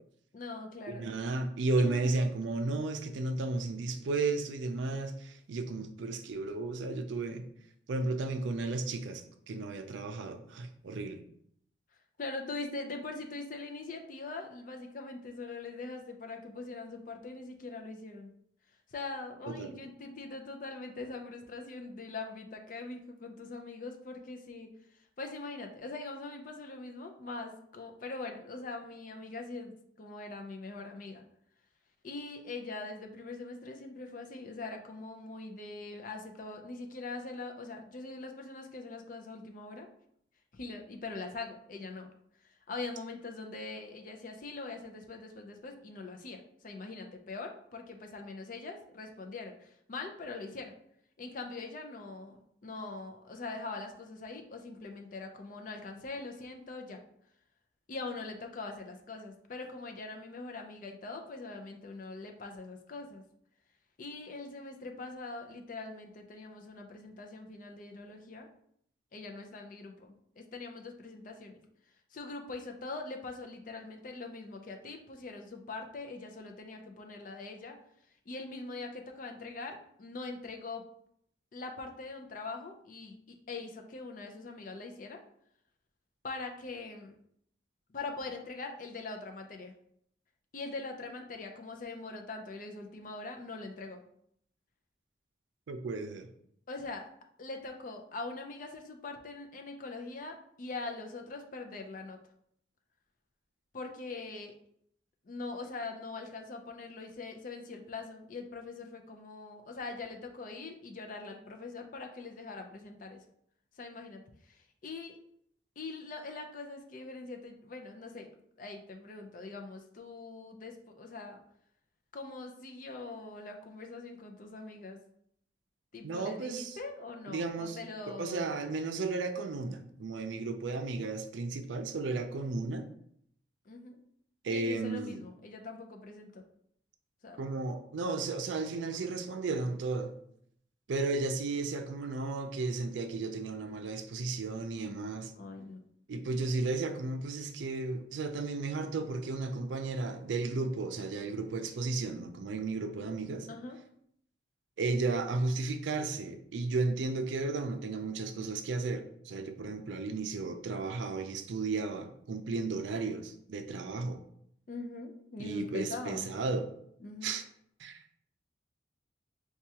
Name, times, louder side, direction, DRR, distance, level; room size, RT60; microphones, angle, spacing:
voice 1, 0.3-1.1 1.8-2.2 12.2-18.3 18.9-24.7 25.2-31.2 32.0-39.9 40.5-42.1 42.7-50.8 51.2-57.0 57.9-63.2 64.0-68.5 69.1-71.6 72.1-77.8 78.3-80.8 81.5-85.2 86.2-87.1 87.9-89.7 90.5-94.0 96.7-97.1 97.4-102.2 103.7-104.5 105.3-113.2 113.8-115.2 115.8-118.3 118.6-121.4 122.1-125.0 125.9-128.5 133.7-134.0 134.5-136.4 137.2-137.4 145.3-145.8 153.5-153.8 164.7-166.3 167.0-167.3, left 3 dB, 45° left, 4 dB, 0.5 m, -42 dB
voice 2, 0.9-7.5 7.9-11.2 19.5-19.7 95.7-96.3 126.0-126.8 127.3-127.8 128.1-132.9 134.4-135.2 137.4-140.1 140.9-145.3 146.1-153.5 154.8-164.2 165.4-166.7 167.2-167.4 167.8-168.0, right 3 dB, 90° right, 7 dB, 0.4 m, -34 dB
4.4 x 2.3 x 2.8 m, 0.68 s
head